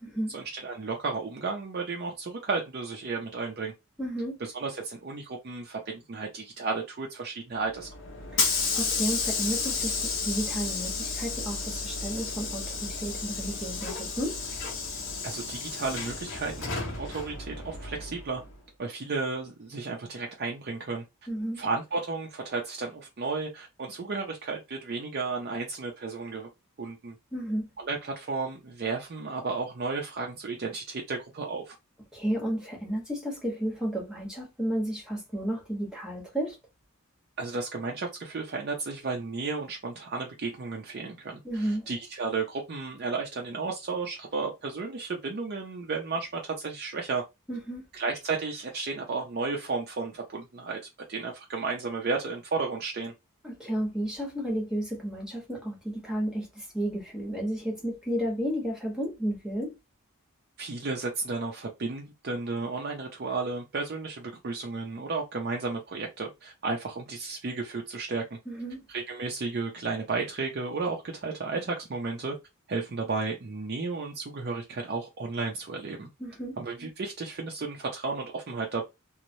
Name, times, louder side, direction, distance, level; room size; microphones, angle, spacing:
voice 1, 0.3-3.7 4.4-7.9 15.2-18.4 18.8-21.0 21.6-26.5 26.8-27.2 27.8-31.8 37.4-47.2 47.9-50.8 51.1-53.1 60.6-68.2 68.9-72.4 72.7-76.1 76.6-78.8, right 4 dB, 45° right, 0.4 m, -33 dB
voice 2, 4.0-4.4 8.3-14.4 21.3-21.6 27.3-27.7 32.1-36.6 41.4-41.9 47.5-47.8 53.4-59.7 68.5-68.8 76.2-76.6, equal, 5° right, 0.9 m, -32 dB
Hiss / Sliding door, 7.7-18.5, left 4 dB, 55° left, 0.8 m, -32 dB
3.0 x 2.0 x 2.6 m
head